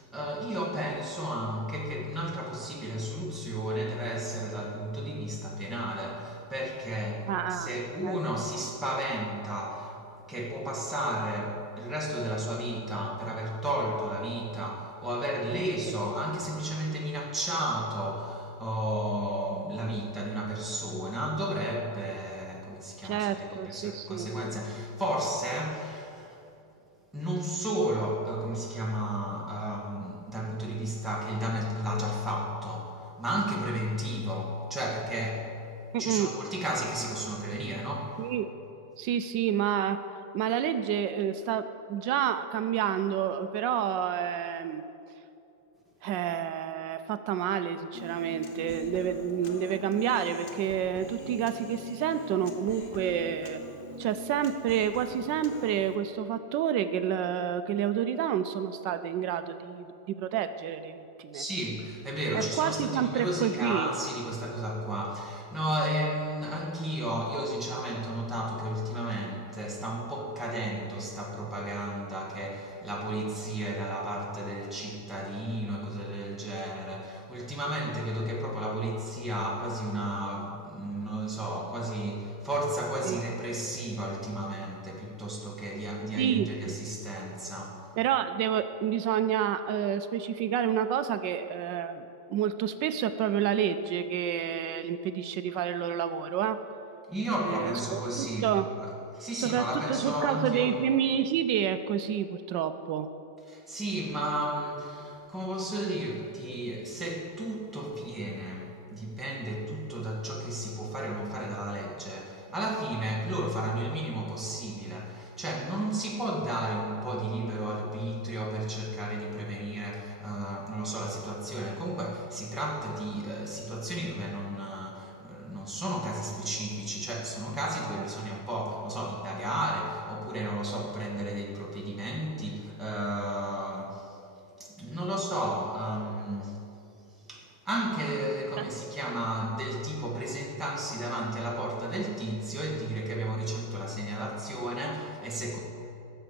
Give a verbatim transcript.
Uh, io penso anche che un'altra possibile soluzione deve essere dal punto di vista penale, perché Ah, ah, se uno si ecco. spaventa che può passare il resto della sua vita per aver tolto la vita o aver leso, anche semplicemente minacciato oh, la vita di una persona, dovrebbe, come si chiama, subire Certo, sì, queste sì. conseguenze. Forse non solo, eh, come si chiama, ehm, dal punto di vista che il danno l'ha già fatto, ma anche preventivo, cioè perché ci sono Mm-mm. molti casi che si possono prevenire, no? Sì, sì, sì, ma, ma la legge eh, sta già cambiando, però ehm, è fatta male, sinceramente. Deve, deve cambiare perché tutti i casi che si sentono comunque c'è sempre, quasi sempre questo fattore che, il- che le autorità non sono state in grado di, di proteggere le vittime. Sì, è vero, È ci sono quasi stati sempre numerosi così. casi di questa cosa qua. No, ehm, anch'io, io sinceramente ho notato che ultimamente sta un po' cadendo sta propaganda che la polizia è dalla parte del cittadino e cose del genere. Ultimamente vedo che proprio la polizia ha quasi una, non lo so, quasi forza quasi Sì. repressiva ultimamente, piuttosto che di, di aiuto e di Sì, assistenza. però devo- bisogna eh, specificare una cosa che eh, molto spesso è proprio la legge che impedisce di fare il loro lavoro, Io eh. la Eh, penso così. soprattutto, Sì, sì, no, la soprattutto sul penso caso dei anch'io. femminicidi è così purtroppo. Sì, ma come posso dirti, se tutto viene, dipende tutto da ciò che si può fare o non fare dalla legge, alla fine loro faranno il minimo possibile. Cioè, non si può dare un po' di libero arbitrio per cercare di prevenire, eh, non lo so, la situazione. Comunque si tratta di eh, situazioni dove non, eh, non sono casi specifici, cioè sono casi dove bisogna un po', non lo so, indagare, oppure, non lo so, prendere dei provvedimenti. eh, non lo so, ehm, anche come si chiama, del tipo presentarsi davanti alla porta del tizio e dire che abbiamo ricevuto la segnalazione e se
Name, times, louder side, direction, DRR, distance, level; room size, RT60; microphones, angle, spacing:
voice 1, 0.0-10.0 10.3-26.4 27.1-35.5 36.0-38.3 61.3-87.8 97.1-100.8 103.5-134.2 134.6-136.6 137.1-145.6, right 1 dB, ahead, -4 dB, 1.9 m, -33 dB
voice 2, 7.3-7.7 8.0-8.2 23.0-24.3 35.9-36.3 38.2-38.5 39.0-40.0 40.3-41.6 41.9-44.8 46.0-53.6 54.0-61.4 62.3-63.9 83.1-83.2 86.2-86.7 88.0-96.6 97.5-98.7 99.4-103.1 128.0-128.1 138.6-138.7, right 9 dB, 85° right, 10 dB, 1.3 m, -29 dB
Human voice, 47.9-56.0, left 2 dB, 40° left, 0.9 m, -43 dB
15.5 x 6.8 x 7.4 m, 2.7 s
omnidirectional pair, 1.9 m